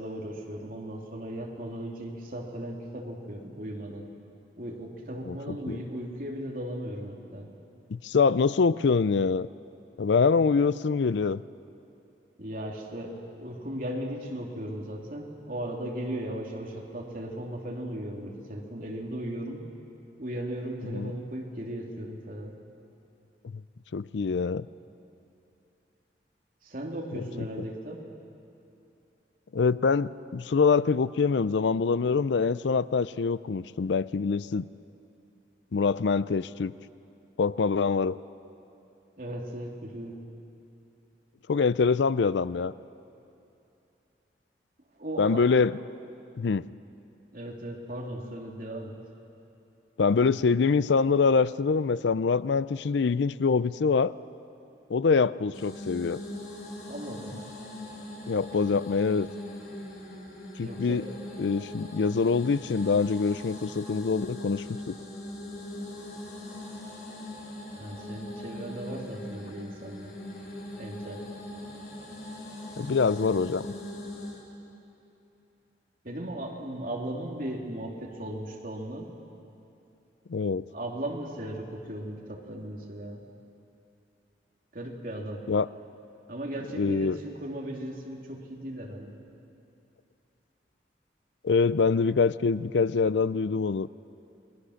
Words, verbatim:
uğraşıyorum. Ondan sonra yatmadan önce iki saat falan kitap okuyorum uyumadan. Uy o kitap O okumadan çok iyi. uy uykuya bile dalamıyorum hatta. İki saat nasıl okuyorsun ya? Ya ben hemen uyuyasım geliyor. Ya işte uykum gelmediği için okuyorum zaten. O arada geliyor yavaş yavaş, hatta telefonla falan uyuyorum böyle. Telefon elimde uyuyorum. Uyanıyorum, Hı. telefonu koyup geri yatıyorum falan. Çok iyi ya. Sen de okuyorsun Gerçekten. herhalde kitap. Evet, ben bu sıralar pek okuyamıyorum. Zaman bulamıyorum da en son hatta şeyi okumuştum. Belki bilirsin. Murat Menteş Türk. Korkma ben varım. Evet evet, biliyorum. Çok enteresan bir adam ya. O Ben adam, böyle hı, evet evet, pardon, söyle, devam et. ben böyle sevdiğim insanları araştırırım. Mesela Murat Menteş'in de ilginç bir hobisi var. O da yapboz çok seviyor. Allah Allah. Yapboz yapmayı, evet. Türk Yoksa bir e, şimdi yazar olduğu için daha önce görüşme fırsatımız oldu, konuşmuştuk. ha, senin çevrende var zaten öyle insanlar. Enter. Biraz var hocam. Benim o a- ablamın bir muhabbet olmuştu onunla. Evet. Ablam da severek okuyor bu kitaplarını mesela. Garip bir adam. Ya Ama gerçekten e, iletişim kurma becerisi çok iyi değil herhalde. evet, ben de birkaç kez birkaç yerden duydum onu.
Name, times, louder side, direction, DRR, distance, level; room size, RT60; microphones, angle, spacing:
voice 1, 0.0-4.1 4.6-7.5 12.4-19.6 20.2-22.5 26.6-28.0 39.2-40.2 45.0-45.5 47.3-49.0 56.9-57.4 60.6-61.0 67.7-70.1 70.8-71.2 73.0-73.4 76.0-79.1 80.7-83.2 84.7-85.4 86.3-89.2, right 1 dB, 50° right, 0 dB, 2.8 m, -37 dB
voice 2, 5.3-5.8 7.9-9.5 10.0-11.4 20.9-21.1 23.9-24.6 27.2-27.3 29.5-34.7 35.7-36.7 37.4-38.2 41.5-42.7 45.2-45.7 46.4-46.7 50.0-54.1 54.9-56.2 58.3-59.3 60.6-61.1 61.4-65.0 72.8-73.7 80.3-80.7 85.5-85.7 86.7-87.2 91.4-93.9, left 5 dB, 80° left, 17 dB, 0.5 m, -25 dB
sound 1, 55.5-74.4, left 1 dB, 55° left, 4.5 m, -41 dB
28.5 x 21.0 x 6.5 m, 2.8 s
head